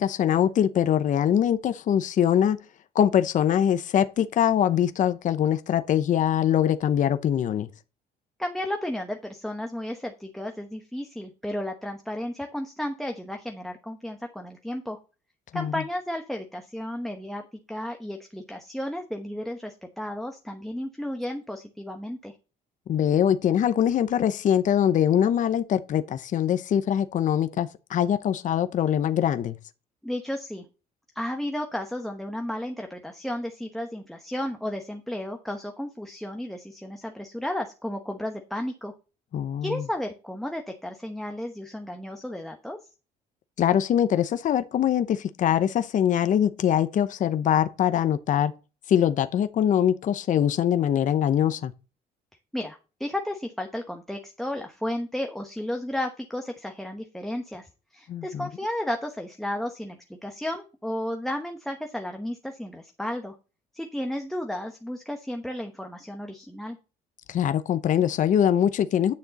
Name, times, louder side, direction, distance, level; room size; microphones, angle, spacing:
voice 1, 0.0-2.6 2.9-7.7 15.5-15.7 22.9-29.6 39.3-39.8 43.6-48.5 48.9-51.7 58.1-58.5 67.3-69.1, left 9 dB, 50° left, 0.7 m, -23 dB
voice 2, 8.4-15.0 15.5-17.4 17.7-22.3 30.0-30.6 31.1-38.9 39.6-42.8 52.5-60.0 60.2-63.4 63.7-66.8, left 1 dB, ahead, 1.1 m, -33 dB
9.6 x 6.6 x 4.1 m
cardioid pair, 110°, 17 cm